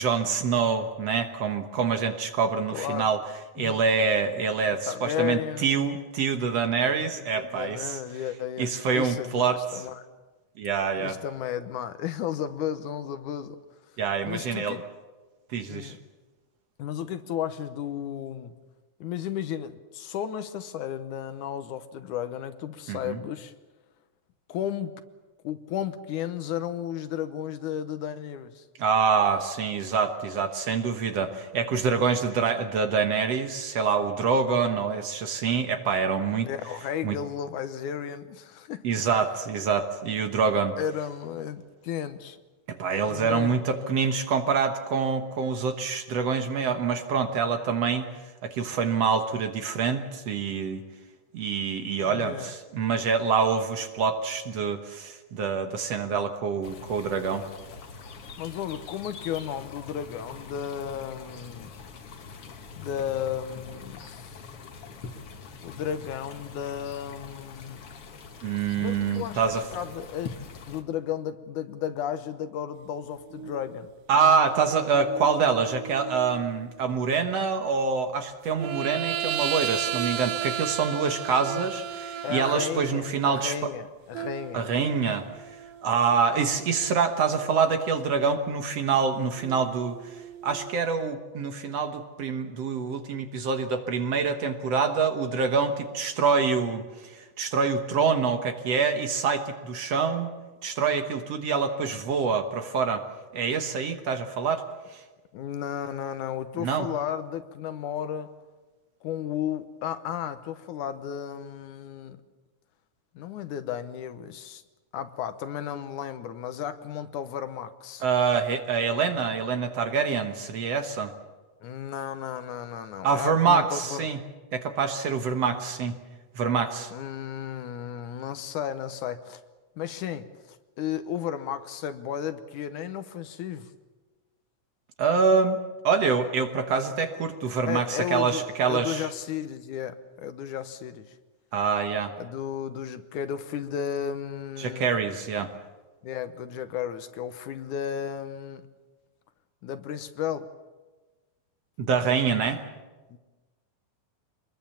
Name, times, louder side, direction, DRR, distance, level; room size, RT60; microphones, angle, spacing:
voice 1, 0.0-3.2 3.6-8.0 8.6-9.8 10.6-11.2 14.0-14.8 15.5-16.0 22.9-23.2 28.8-36.5 37.0-37.2 38.8-40.7 42.7-48.1 48.4-50.8 51.3-57.4 68.4-69.6 74.1-83.7 84.5-85.3 85.8-90.0 90.4-96.8 97.1-100.3 100.6-103.0 103.3-104.6 106.6-106.9 118.0-121.1 123.0-124.2 124.5-126.0 126.4-126.9 135.0-135.6 135.8-139.1 141.5-142.1 144.6-145.5 151.8-152.6, right 5 dB, 60° right, 6 dB, 2.2 m, -26 dB
voice 2, 2.7-3.1 3.6-3.8 4.9-5.7 7.2-8.7 8.9-10.0 11.0-13.6 14.3-14.8 15.7-16.0 16.8-18.5 19.0-23.5 24.5-24.9 25.4-28.6 36.4-38.8 40.8-42.4 43.1-43.9 52.0-52.5 58.4-61.7 62.8-64.4 65.6-67.8 68.8-70.4 70.7-73.9 82.2-84.6 105.3-108.3 109.0-112.2 113.2-114.6 114.9-118.0 121.6-124.1 126.9-129.4 129.8-133.7 137.7-141.1 142.2-144.9 146.0-148.6 149.6-150.5 153.1-153.2, left 9 dB, 75° left, 11 dB, 2.4 m, -33 dB
sound 1, 56.6-70.8, left 5 dB, 50° left, 2.1 m, -44 dB
sound 2, 73.2-73.7 74.4-76.8 78.6-83.2 84.1-87.7 89.3-90.8, right 9 dB, 85° right, 2.5 m, -35 dB
25.5 x 21.0 x 7.2 m, 1.3 s
omnidirectional pair, 3.6 m